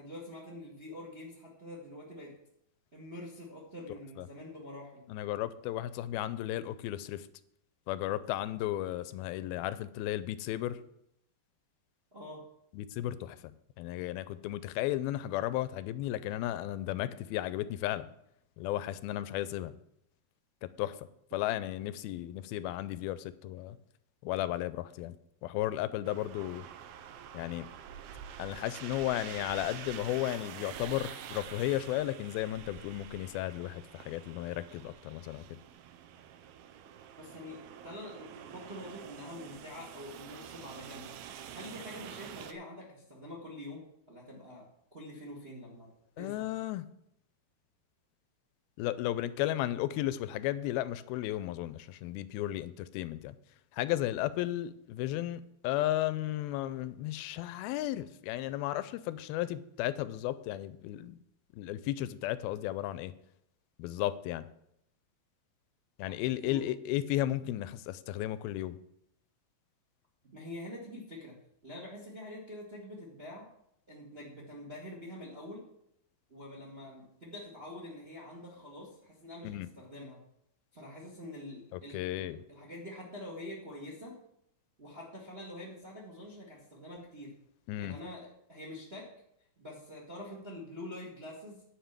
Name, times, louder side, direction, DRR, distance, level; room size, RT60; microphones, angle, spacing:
voice 1, 0.0-2.4 2.9-5.0 12.1-12.4 21.3-21.4 37.2-41.1 41.5-45.9 46.2-46.5 66.1-66.7 70.3-71.4 71.6-73.5 73.9-75.7 76.3-80.2 80.7-84.2 84.8-87.4 87.8-89.1 89.6-91.6, left 1 dB, 30° right, -2 dB, 1.1 m, -46 dB
voice 2, 5.1-7.3 7.9-10.8 12.7-18.1 18.6-19.7 20.6-21.0 21.3-23.8 24.2-25.2 25.4-26.7 27.3-27.7 28.4-35.6 46.2-46.9 48.8-53.4 53.7-61.2 61.5-63.1 63.8-64.5 66.0-68.8 79.4-79.7 81.7-82.4 87.7-88.0, left 14 dB, 85° left, 14 dB, 2.4 m, -34 dB
sound 1, 26.0-42.5, right 9 dB, 90° right, 2.6 m, -47 dB
10.5 x 5.3 x 7.4 m, 0.75 s
omnidirectional pair, 4.3 m